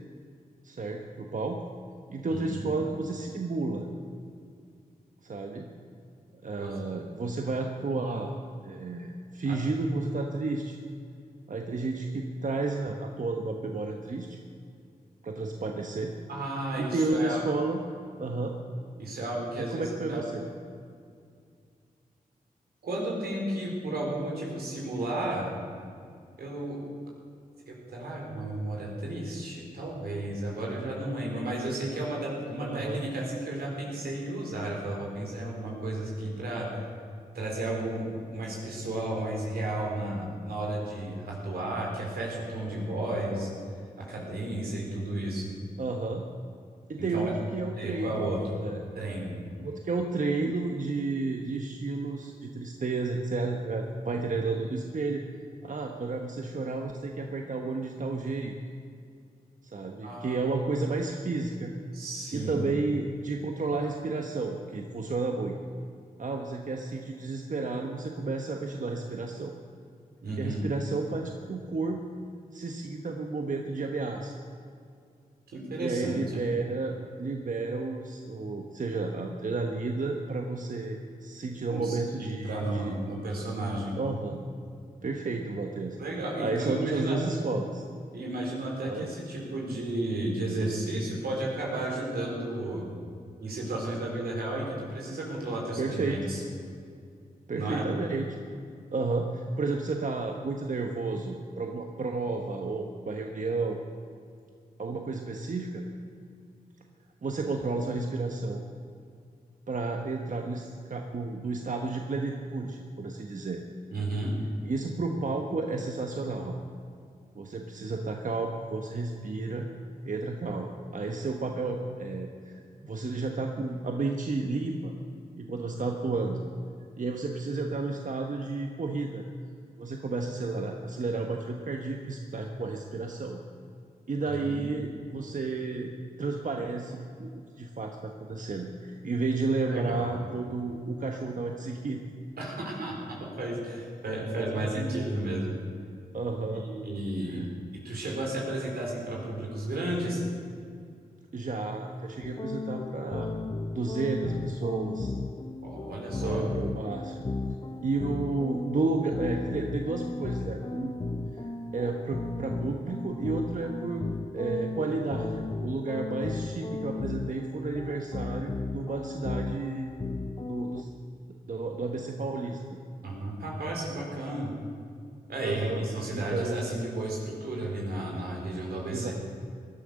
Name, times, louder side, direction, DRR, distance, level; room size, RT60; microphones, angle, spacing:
voice 1, 0.6-1.6 2.1-3.9 5.2-5.7 6.4-8.3 8.6-10.8 11.5-14.4 15.2-16.1 16.8-17.8 18.2-18.6 19.7-20.5 32.6-33.0 45.8-46.3 46.9-48.3 48.6-48.8 49.6-55.2 55.6-58.5 59.6-61.7 62.3-65.5 66.2-69.5 70.4-72.0 72.5-74.3 75.8-82.9 84.0-84.4 85.0-86.0 86.4-87.8 88.8-89.1 95.8-96.2 97.5-98.3 98.9-103.8 104.8-105.8 107.2-108.6 109.7-113.6 114.6-116.6 117.3-119.7 120.0-124.9 125.4-126.4 127.0-129.2 129.8-133.4 134.1-135.9 136.2-137.3 137.6-142.0 144.1-144.3 144.6-144.7 146.1-146.6 147.3-147.5 151.3-153.3 153.7-155.2 156.2-157.2 157.8-160.9 161.4-164.1 164.3-169.9 170.5-170.9 171.5-172.8 175.4-175.9 176.1-176.5 178.9-179.1, right 3 dB, 55° right, 2 dB, 1.3 m, -32 dB
voice 2, 2.3-2.7 6.6-6.7 9.5-9.6 16.3-17.4 19.0-20.2 22.8-25.5 26.4-26.8 27.7-36.7 37.3-43.5 44.0-45.5 47.0-47.3 47.7-48.4 48.9-49.3 60.0-60.4 61.9-62.6 70.2-70.6 75.5-76.2 81.7-83.9 86.0-87.2 88.1-92.9 93.4-96.4 97.6-97.8 113.9-114.3 134.3-134.7 139.6-140.1 142.4-145.5 146.4-147.5 147.7-150.2 155.6-156.5 173.0-174.5 175.3-179.1, right 1 dB, 85° right, -2 dB, 4.3 m, -33 dB
sound 1, 152.2-170.8, left 3 dB, 30° left, 0.8 m, -35 dB
19.0 x 11.5 x 6.5 m, 2.3 s
cardioid pair, 50°, 16 cm